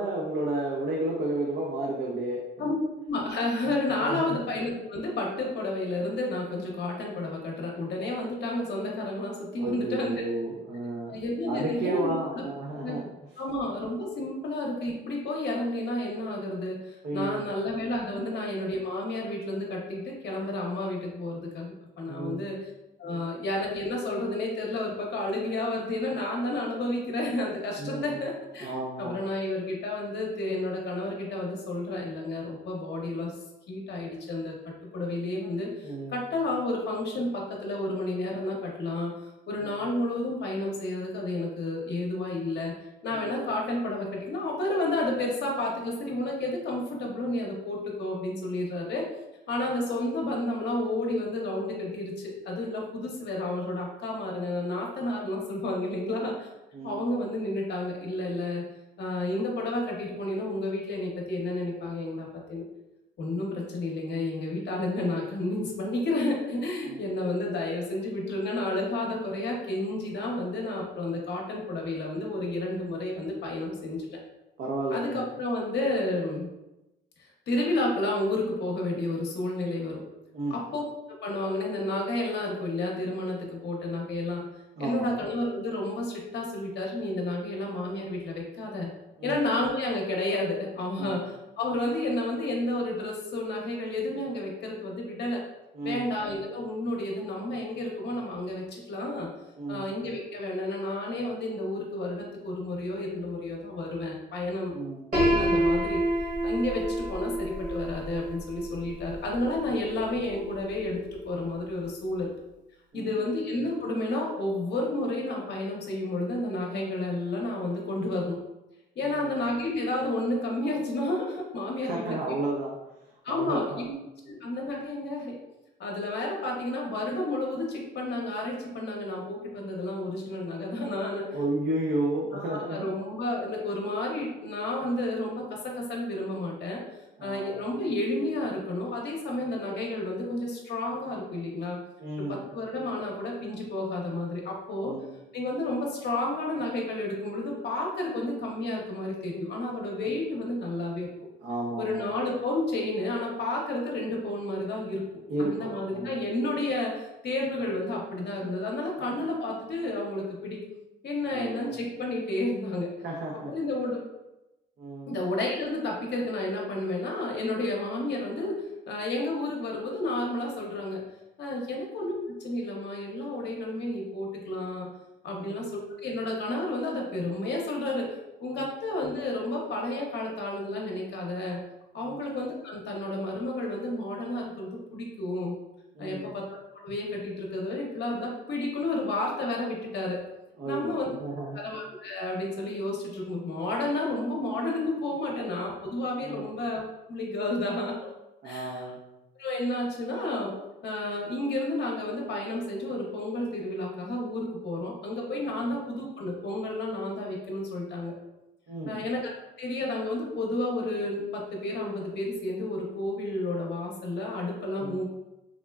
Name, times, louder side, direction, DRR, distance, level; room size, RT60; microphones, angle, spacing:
voice 1, 0.0-2.7 4.0-4.4 9.6-11.1 11.5-13.0 17.0-17.5 18.1-18.2 22.0-22.4 23.0-23.2 27.8-28.2 28.6-29.2 35.8-36.2 56.7-57.1 66.9-67.1 74.6-75.3 80.3-80.6 84.8-85.2 89.2-89.4 91.0-91.2 95.7-96.1 99.6-99.9 104.7-105.1 112.9-113.3 119.0-119.4 121.8-122.8 123.3-123.9 124.3-124.4 131.3-132.9 137.2-137.5 142.0-142.5 144.8-145.1 151.4-152.1 155.3-156.2 159.0-159.3 161.3-161.7 163.0-163.5 164.8-165.1 175.3-175.6 178.5-178.7 182.0-182.2 186.0-186.3 190.6-191.6 196.2-196.5 198.4-199.0 208.7-209.1 214.8-215.0, right 2 dB, 60° right, -3 dB, 0.6 m, -32 dB
voice 2, 3.1-10.2 11.1-12.4 12.8-13.0 13.4-22.7 23.0-33.3 33.7-34.5 34.9-39.1 39.5-42.7 43.0-49.1 49.5-56.5 56.8-58.6 59.0-62.7 63.2-74.2 74.9-76.5 77.5-80.0 80.5-80.8 81.1-84.4 84.8-88.9 89.2-95.4 95.8-99.3 99.7-104.8 105.1-106.0 106.4-111.0 111.2-112.3 112.9-118.4 119.0-122.2 123.2-123.9 124.3-125.4 125.8-131.3 132.3-136.8 137.2-141.8 142.3-144.9 145.3-151.1 151.8-155.0 155.4-160.6 161.0-162.9 163.5-164.0 165.1-168.5 168.9-171.0 171.4-174.9 175.2-178.1 178.4-181.6 181.9-185.5 186.0-186.5 186.7-190.2 190.6-191.1 191.5-196.8 197.1-198.1 198.4-198.9 199.4-200.5 200.8-208.1 208.8-209.3 209.6-215.1, left 2 dB, 60° left, -1 dB, 0.7 m, -31 dB
Piano, 105.1-111.0, right 1 dB, 40° right, 1.2 m, -29 dB
3.6 x 2.1 x 2.2 m, 0.96 s
cardioid pair, 90°, 20 cm